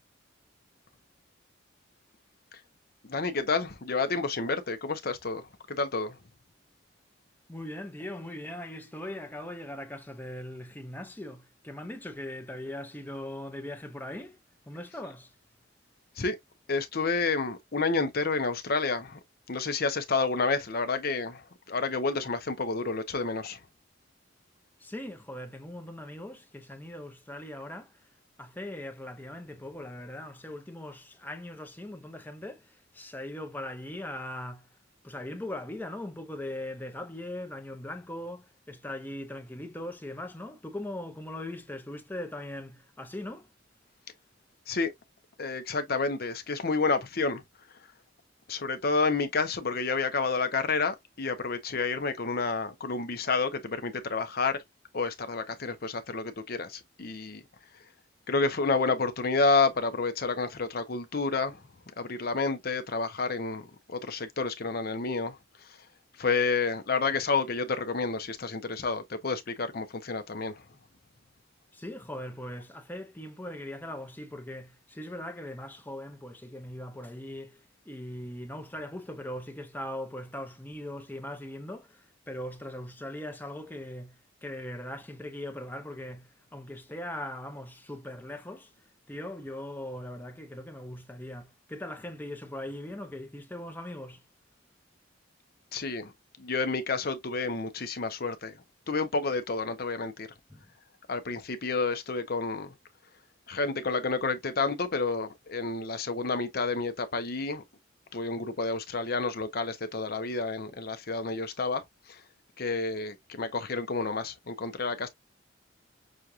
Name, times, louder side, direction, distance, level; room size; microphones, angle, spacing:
voice 1, 3.0-6.2 16.2-16.4 16.7-19.2 19.5-23.6 44.7-44.9 45.4-47.4 48.5-54.6 54.9-57.4 58.3-61.6 62.0-65.8 66.2-70.6 95.7-96.1 96.4-100.3 101.1-102.7 103.5-107.6 108.1-112.2 112.6-115.1, left 4 dB, 55° left, 0.7 m, -30 dB
voice 2, 7.5-14.4 14.7-15.3 24.8-28.0 28.4-34.7 35.0-43.5 71.7-88.7 89.1-94.2 100.5-100.6, left 1 dB, 10° left, 0.8 m, -40 dB
6.3 x 2.4 x 2.8 m
head